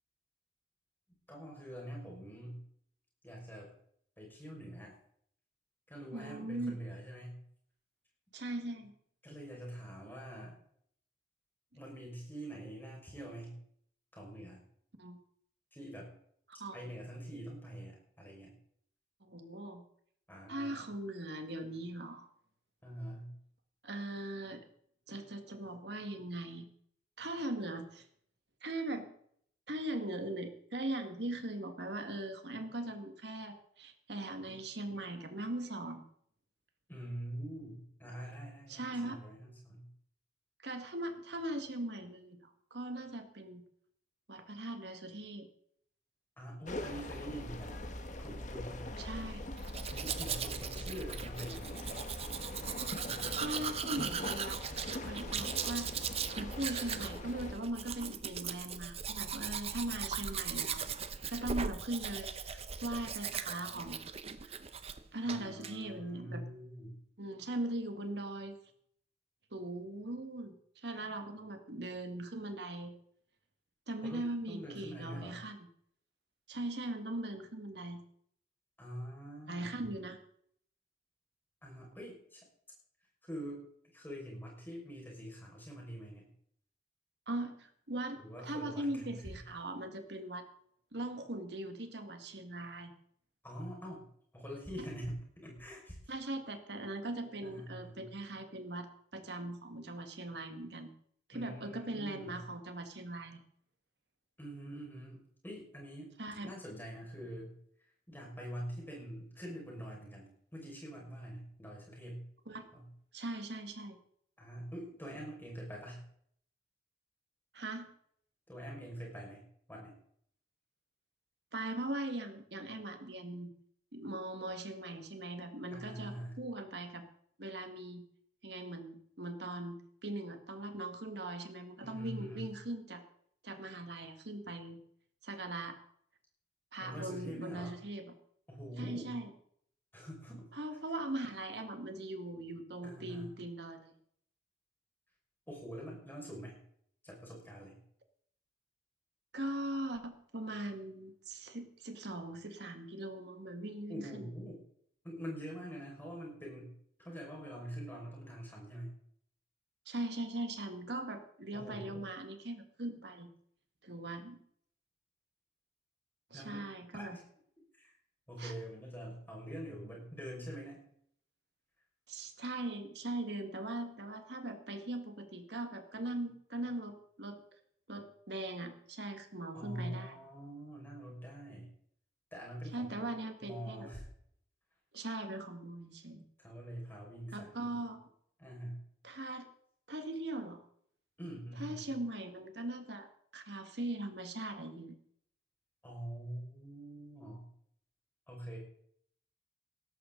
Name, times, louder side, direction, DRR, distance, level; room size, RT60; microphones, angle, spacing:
voice 1, 1.3-2.6 3.2-3.7 4.2-4.9 5.9-7.4 9.2-10.6 11.7-13.6 14.1-14.6 15.7-16.1 16.7-18.5 20.3-20.8 22.8-23.3 36.9-39.8 46.4-47.9 48.2-48.9 49.9-51.9 53.0-53.6 65.2-67.0 74.0-75.4 78.8-79.8 81.6-82.5 83.2-83.7 83.9-86.3 88.2-89.1 93.4-94.0 94.3-96.0 97.4-98.1 101.3-102.4 104.4-106.1 106.4-107.6 108.1-112.3 112.7-112.9 114.4-116.0 118.5-119.4 119.7-119.9 125.7-126.4 131.8-132.5 136.8-137.8 138.5-139.1 139.9-140.5 142.8-143.3 145.5-146.6 147.0-147.8 153.9-154.6 155.0-156.7 157.0-158.9 161.5-162.0 166.3-167.2 167.7-168.0 168.3-170.9 179.5-181.7 182.3-183.1 183.4-184.1 186.4-187.5 188.4-188.8 191.2-191.9 195.8-197.5 198.3-198.6, equal, 10° left, -2 dB, 5.5 m, -45 dB
voice 2, 6.1-6.8 8.3-8.9 15.0-15.2 16.6-16.8 19.2-19.8 20.5-22.3 23.8-24.6 25.1-26.7 27.2-28.1 28.6-29.1 29.7-36.1 38.7-39.2 40.6-43.6 44.3-45.5 49.0-49.5 53.4-54.6 55.1-56.0 56.3-60.9 61.3-64.0 65.1-66.4 67.2-68.6 69.5-73.0 73.9-75.6 76.5-78.0 79.5-80.2 87.3-90.5 90.9-92.9 94.8-94.9 96.1-100.9 101.3-103.4 106.2-106.5 112.5-112.7 113.1-114.0 117.5-117.9 121.5-123.5 123.9-127.0 127.4-128.0 128.4-133.0 133.4-134.8 135.2-135.8 136.7-138.0 138.8-139.3 140.5-143.9 149.3-154.3 159.9-163.3 163.8-164.4 166.3-167.2 168.4-168.5 172.1-177.4 177.9-180.2 182.7-183.9 184.9-186.2 187.3-188.0 189.0-189.5 189.9-190.6 191.6-194.9, right 1 dB, 60° right, 7 dB, 1.8 m, -40 dB
sound 1, 46.7-57.5, left 1 dB, 40° left, 1.5 m, -42 dB
Domestic sounds home sounds, 49.6-65.0 65.3-65.7, right 7 dB, 35° right, 0.8 m, -39 dB
17.0 x 13.5 x 3.9 m, 0.65 s
head